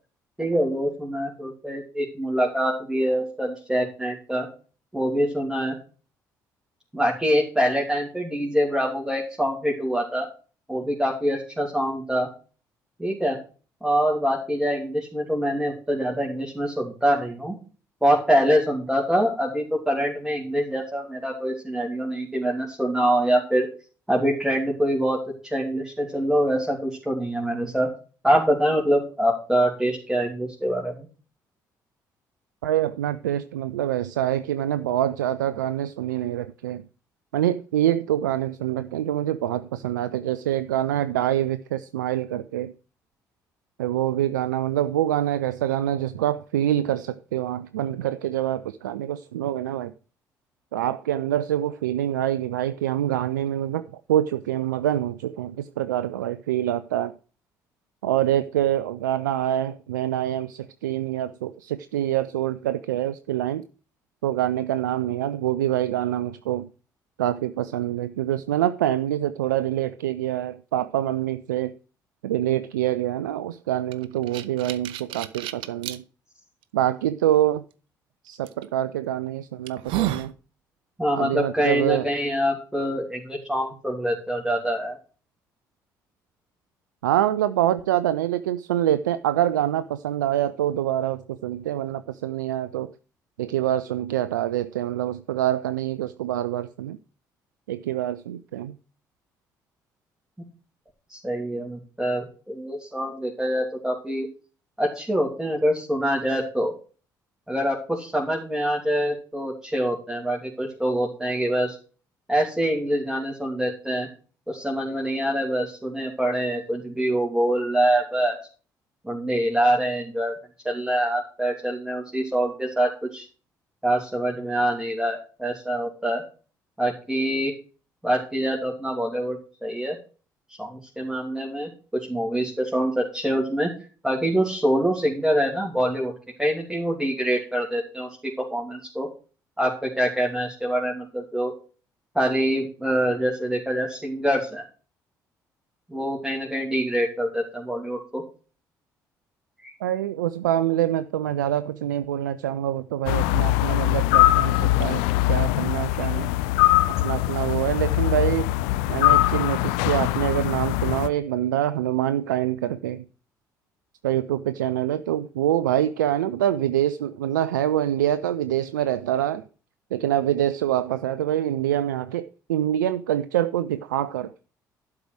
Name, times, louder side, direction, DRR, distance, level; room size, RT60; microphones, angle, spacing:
voice 1, 0.4-4.5 4.9-5.8 6.9-10.3 10.7-12.3 13.0-13.4 13.8-17.6 18.0-23.7 24.1-27.9 28.2-31.1 81.0-85.0 101.1-104.3 104.8-106.7 107.5-111.8 112.3-114.1 114.5-118.4 119.0-120.3 120.6-123.2 123.8-126.2 126.8-127.5 128.0-129.9 130.6-133.7 134.0-136.1 136.4-138.1 138.4-139.1 139.6-141.5 142.1-144.6 145.9-148.2 149.6-149.7, equal, 5° right, -1 dB, 2.8 m, -25 dB
voice 2, 32.6-36.8 37.3-42.7 43.8-49.9 50.7-57.1 58.0-63.6 64.2-66.7 67.2-71.7 72.2-76.0 76.7-77.6 78.2-80.3 81.1-82.1 87.0-92.9 93.4-97.0 97.7-98.8 149.8-156.3 156.9-158.5 158.9-163.0 164.0-169.4 169.9-174.3, right 12 dB, 75° right, 14 dB, 0.4 m, -25 dB
sound 1, 73.9-76.0 76.6-76.7 78.5-78.6 79.2-79.3 79.7-80.3, right 14 dB, 60° right, 0.8 m, -30 dB
sound 2, 153.1-161.1, left 17 dB, 65° left, 0.5 m, -22 dB
11.5 x 4.8 x 7.8 m, 0.36 s
figure-of-eight pair, 50°, 10 cm